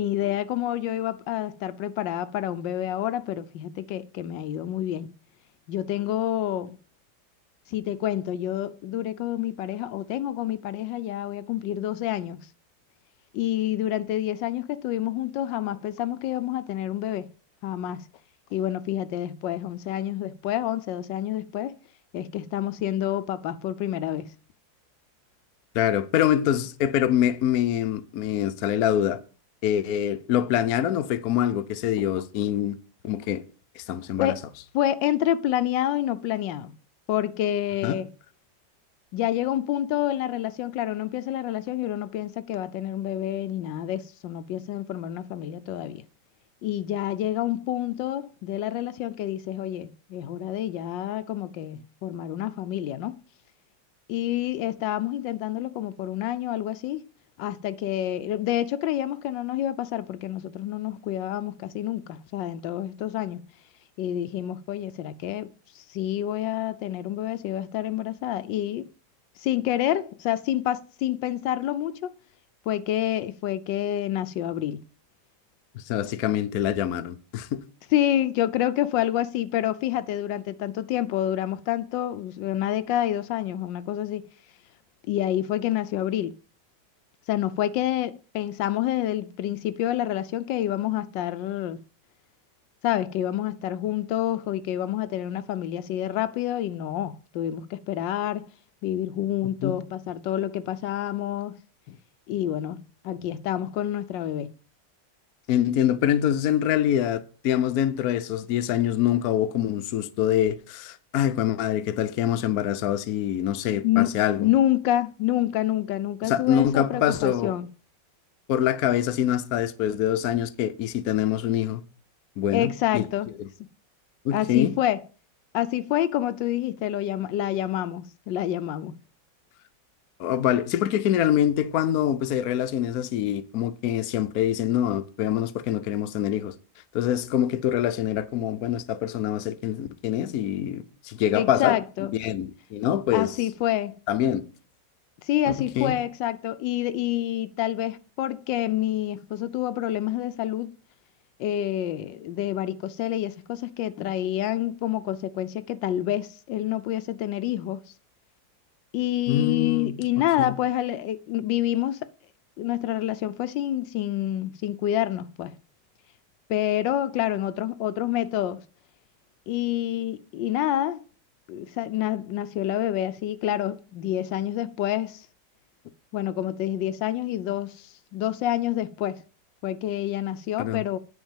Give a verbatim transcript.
Ni idea cómo yo iba a estar preparada para un bebé ahora, pero fíjate que, que me ha ido muy bien. Yo tengo, si te cuento, yo duré con mi pareja, o tengo con mi pareja, ya voy a cumplir doce años. Y durante diez años que estuvimos juntos, jamás pensamos que íbamos a tener un bebé, jamás. Y bueno, fíjate, después, once años después, once doce años después, es que estamos siendo papás por primera vez. Claro, pero entonces, eh, pero me, me, me sale la duda. Eh, ¿lo planearon o fue como algo que se dio sin, como que estamos Fue, embarazados? fue entre planeado y no planeado, Ajá. porque ya llega un punto en la relación, claro, uno empieza la relación y uno no piensa que va a tener un bebé ni nada de eso, no piensa en formar una familia todavía. Y ya llega un punto de la relación que dices, oye, es hora de ya como que formar una familia, ¿no? Y estábamos intentándolo como por un año, algo así, hasta que, de hecho creíamos que no nos iba a pasar porque nosotros no nos cuidábamos casi nunca, o sea, en todos estos años. Y dijimos, oye, ¿será que sí voy a tener un bebé, sí voy a estar embarazada? Y sin querer, o sea, sin, pas- sin pensarlo mucho, fue que, fue que nació Abril. O sea, básicamente la llamaron. Sí, yo creo que fue algo así, pero fíjate, durante tanto tiempo, duramos tanto, una década y dos años, una cosa así, y ahí fue que nació Abril. O sea, no fue que pensamos desde el principio de la relación que íbamos a estar, ¿sabes? Que íbamos a estar juntos y que íbamos a tener una familia así de rápido y no, tuvimos que esperar, vivir Ujú. juntos, pasar todo lo que pasamos y bueno, aquí estamos con nuestra bebé. Entiendo, pero entonces en realidad, digamos, dentro de esos diez años nunca hubo como un susto de, ay, pues madre, ¿qué tal quedamos embarazados y no sé, Nu- pase algo? Nunca, nunca, nunca, O nunca sea, tuve esa nunca pasó preocupación. por la cabeza, sino hasta después de dos años que, ¿y si tenemos un hijo? Bueno, y, Exacto. ok, Así fue. Así fue y como tú dijiste, lo llama- la llamamos, la llamamos. oh, vale. Sí, porque generalmente cuando pues hay relaciones así, como que siempre dicen, no, cuidémonos porque no queremos tener hijos. Entonces, como que tu relación era como, bueno, esta persona va a ser quien, quien es y si llega a pasar, Exacto. bien, si no, Así pues fue. también. Sí, así Ok. fue, exacto. Y, y tal vez porque mi esposo tuvo problemas de salud, eh, de varicocele y esas cosas que traían como consecuencia que tal vez él no pudiese tener hijos. Y, Mm, y ok. nada, pues al- eh, vivimos, nuestra relación fue sin, sin, sin cuidarnos, pues. Pero claro, en otros, otros métodos. Y, y nada, sa- na- nació la bebé así, claro, diez años después, bueno, como te dije, diez años y dos, doce años después fue que ella nació, Pero, pero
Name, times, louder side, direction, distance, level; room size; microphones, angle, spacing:
voice 1, 0.0-5.1 5.7-6.8 7.7-12.4 13.3-17.3 17.6-18.0 18.5-21.8 22.1-24.3 34.2-34.4 34.7-36.7 37.1-38.1 39.1-46.0 46.6-53.2 54.1-57.0 57.4-63.4 64.0-65.5 65.8-68.9 69.4-72.1 72.7-74.8 77.9-84.3 85.1-86.4 87.3-91.8 92.8-98.5 98.8-101.6 101.9-102.0 102.3-104.5 113.8-117.7 122.5-123.3 124.3-125.0 125.5-128.9 141.3-142.1 143.1-144.0 145.2-150.8 151.4-157.8 158.9-162.1 162.6-165.5 166.5-168.6 169.5-171.0 171.5-175.2 176.1-179.2 179.6-181.0, left 12 dB, 85° left, 1.3 m, -28 dB
voice 2, 25.7-29.2 29.6-32.8 33.0-33.4 33.8-34.3 37.8-38.0 75.7-77.6 99.6-99.8 105.5-114.5 116.2-117.5 118.5-121.8 122.4-123.0 124.2-124.7 130.2-136.5 136.9-141.8 142.1-143.3 144.1-144.4 145.5-146.0 159.3-160.5 180.6-180.8, left 11 dB, 65° left, 1.1 m, -25 dB
9.5 x 4.4 x 7.2 m
omnidirectional pair, 1.9 m